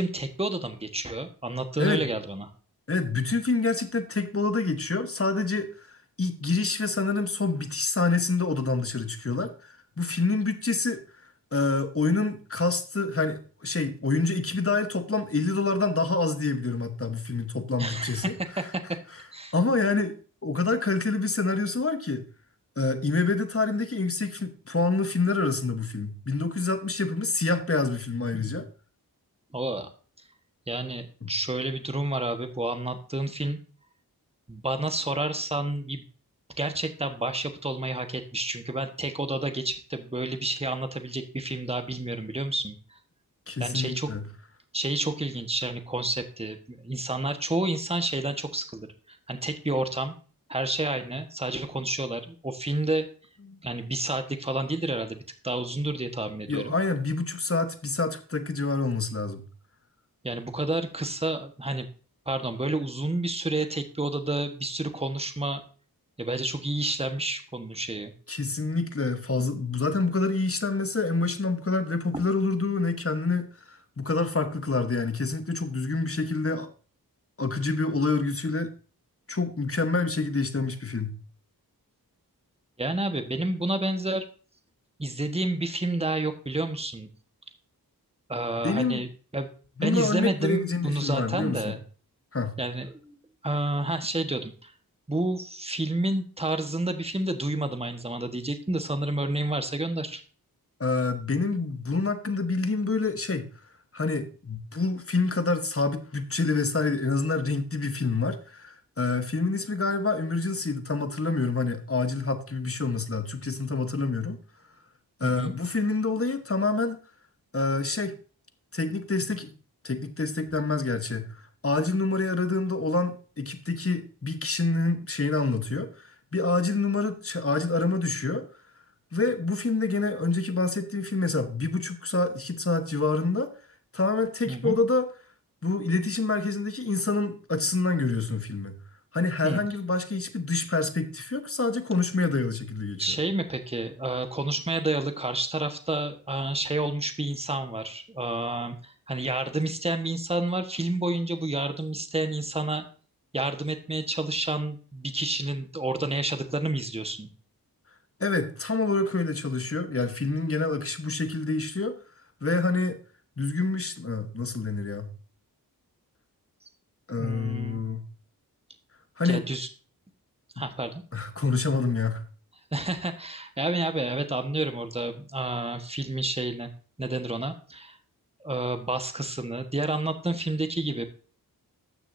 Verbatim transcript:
tek bir odada mı geçiyor? Anlattığın evet. öyle geldi bana. Evet, bütün film gerçekten tek bir odada geçiyor. Sadece ilk giriş ve sanırım son bitiş sahnesinde odadan dışarı çıkıyorlar. Bu filmin bütçesi e, oyunun kastı hani şey oyuncu ekibi dahil toplam elli dolardan daha az diyebiliyorum hatta bu filmin toplam bütçesi. Ama yani o kadar kaliteli bir senaryosu var ki e, I M D B tarihindeki en yüksek film, puanlı filmler arasında bu film. bin dokuz yüz altmış yapımı, siyah beyaz bir film ayrıca. Oo. Yani şöyle bir durum var abi. Bu anlattığın film bana sorarsan bir gerçekten başyapıt olmayı hak etmiş. Çünkü ben tek odada geçip de böyle bir şey anlatabilecek bir film daha bilmiyorum, biliyor musun? Yani şey çok Kesinlikle. şeyi çok ilginç, yani konsepti. İnsanlar, çoğu insan şeyden çok sıkılır. Hani tek bir ortam, her şey aynı, sadece konuşuyorlar. O filmde yani bir saatlik falan değildir herhalde, bir tık daha uzundur diye tahmin Yok ediyorum. aynen bir buçuk saat, bir saat kırk dakika civarı olması lazım. Yani bu kadar kısa, hani pardon, böyle uzun bir süre tek bir odada bir sürü konuşma, ya bence çok iyi işlenmiş konunun şeyi. Kesinlikle fazla. bu- Zaten bu kadar iyi işlenmese en başından bu kadar ne popüler olurdu ne kendini bu kadar farklı kılardı yani. Kesinlikle çok düzgün bir şekilde akıcı bir olay örgüsüyle çok mükemmel bir şekilde işlenmiş bir film. Yani abi benim buna benzer izlediğim bir film daha yok, biliyor musun? Ee, Benim Hani ya ben buna örnek izlemedim verebileceğim bir bunu film var biliyor zaten musun? de. Ha. Yani aa, ha şey diyordum. Bu filmin tarzında bir film de duymadım aynı zamanda diyecektim de, sanırım örneğin varsa gönder. Ee, Benim bunun hakkında bildiğim böyle şey hani bu film kadar sabit bütçeli vesaire değil, en azından renkli bir film var. Ee, filmin ismi galiba Emergency'ydi, tam hatırlamıyorum, hani acil hat gibi bir şey olması lazım. Türkçesini tam hatırlamıyorum. Ee, Hı hı. Bu filmin de olayı tamamen e, şey teknik destek teknik destek denmez gerçi. Acil numarayı aradığında olan ekipteki bir kişinin şeyini anlatıyor. Bir acil numara şey, acil arama düşüyor. Ve bu filmde gene önceki bahsettiğim film mesela bir buçuk saat iki saat civarında tamamen Hı tek bir hı. odada bu iletişim merkezindeki insanın açısından görüyorsun filmi. Hani Hı. herhangi bir başka hiçbir dış perspektif yok. Sadece konuşmaya dayalı şekilde geçiyor. Şey mi peki, e, konuşmaya dayalı, karşı tarafta e, şey olmuş bir insan var. E, Hani yardım isteyen bir insan var. Film boyunca bu yardım isteyen insana yardım etmeye çalışan bir kişinin orada ne yaşadıklarını mı izliyorsun? Evet, tam olarak öyle çalışıyor. Yani filmin genel akışı bu şekilde işliyor. Ve hani düzgün bir ş- ha, nasıl denir ya? Hmm, Ee, ya Hani düz... Ha, pardon. konuşamadım ya. Yani abi evet, anlıyorum orada aa, filmin şeyini, ne denir ona, Aa, baskısını. Diğer anlattığım filmdeki gibi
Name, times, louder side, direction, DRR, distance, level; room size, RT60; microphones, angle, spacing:
voice 1, 0.0-2.5 17.8-19.0 19.3-19.5 29.5-29.9 30.7-33.6 34.5-36.0 36.6-42.8 43.6-44.1 44.7-50.1 50.5-53.1 53.6-56.8 60.2-61.9 62.3-65.6 66.2-68.1 82.8-84.3 85.0-87.1 88.3-89.1 89.3-89.5 89.8-91.8 92.6-93.2 93.4-94.7 95.1-100.2 115.2-115.5 134.5-134.8 139.4-139.6 143.0-152.8 153.3-157.3 167.2-167.9 169.2-169.7 170.6-171.0 172.7-176.7 177.0-178.0 178.4-181.1, right 2 dB, 15° right, 8 dB, 1.3 m, -30 dB
voice 2, 2.9-5.9 6.2-11.0 11.5-18.3 19.5-20.2 20.4-22.2 22.8-28.7 31.2-31.3 43.5-44.3 53.5-53.6 56.5-59.4 68.3-76.7 77.4-78.7 79.3-81.2 88.6-89.0 89.8-91.7 92.3-92.6 100.8-103.5 103.9-114.4 115.2-117.0 117.5-118.2 118.7-119.5 119.8-128.4 129.1-133.5 133.9-135.1 135.6-138.8 139.1-143.1 158.2-161.9 162.4-163.0 163.4-165.1 167.1-168.1 169.2-169.5 171.1-172.2, left 3 dB, 35° left, 9 dB, 1.2 m, -27 dB
14.0 x 6.1 x 2.7 m, 0.39 s
wide cardioid pair, 55°, 38 cm